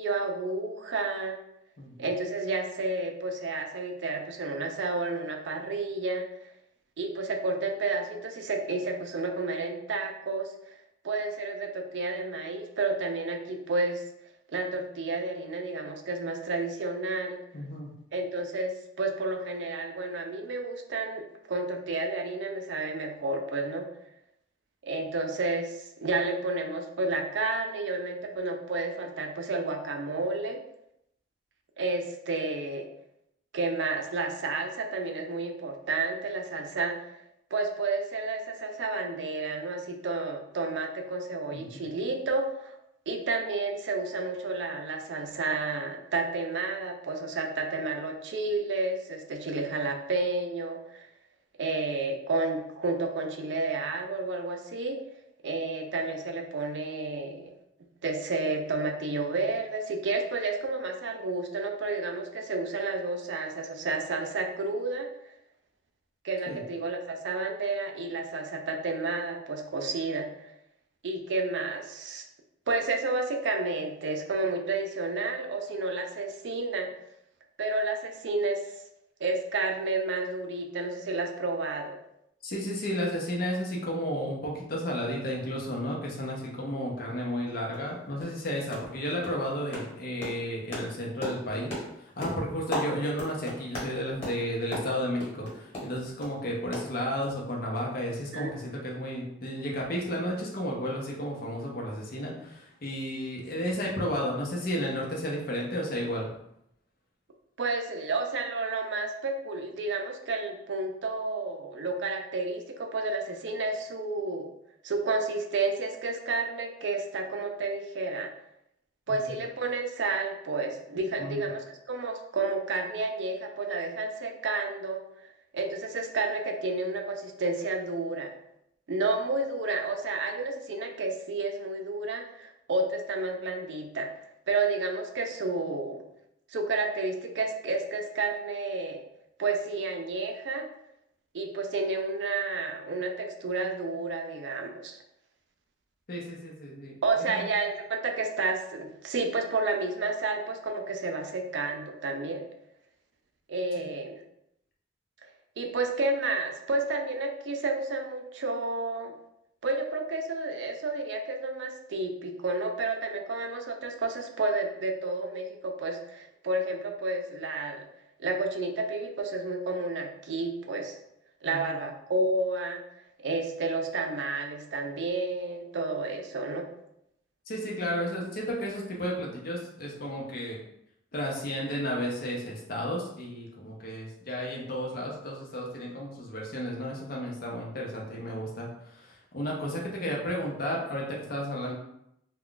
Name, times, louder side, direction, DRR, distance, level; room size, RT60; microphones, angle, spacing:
voice 1, 0.0-1.4 2.0-6.3 7.0-10.5 11.0-14.0 14.5-17.4 18.1-23.9 24.8-30.6 31.8-32.9 33.5-37.0 37.5-42.8 43.1-51.1 51.6-55.0 55.4-57.5 58.0-65.1 66.2-70.3 71.0-72.2 72.7-76.9 77.6-78.6 79.2-82.0 98.3-98.5 107.6-114.5 114.8-118.3 119.1-125.0 125.5-128.3 128.9-134.1 134.5-136.0 136.5-139.0 139.4-140.7 141.3-145.0 147.0-152.5 153.5-154.2 155.2-155.3 155.6-159.1 159.6-167.9 168.2-171.0 171.4-172.8 173.2-176.7, right 3 dB, 65° right, 4 dB, 0.4 m, -31 dB
voice 2, 17.5-17.9 41.5-41.8 66.5-66.6 82.4-91.8 92.2-106.3 119.1-119.4 121.2-121.4 146.1-147.5 153.7-153.8 171.4-171.8 177.5-180.6 181.1-191.7, equal, 50° left, -2 dB, 0.7 m, -33 dB
sound 1, 87.2-87.3 87.7-87.9 88.2-88.4 88.7-89.0 89.2-96.4 96.7-97.5 97.8-97.9 98.2-98.3, left 1 dB, 35° left, 1.3 m, -38 dB
2.3 x 2.3 x 3.7 m, 0.77 s
head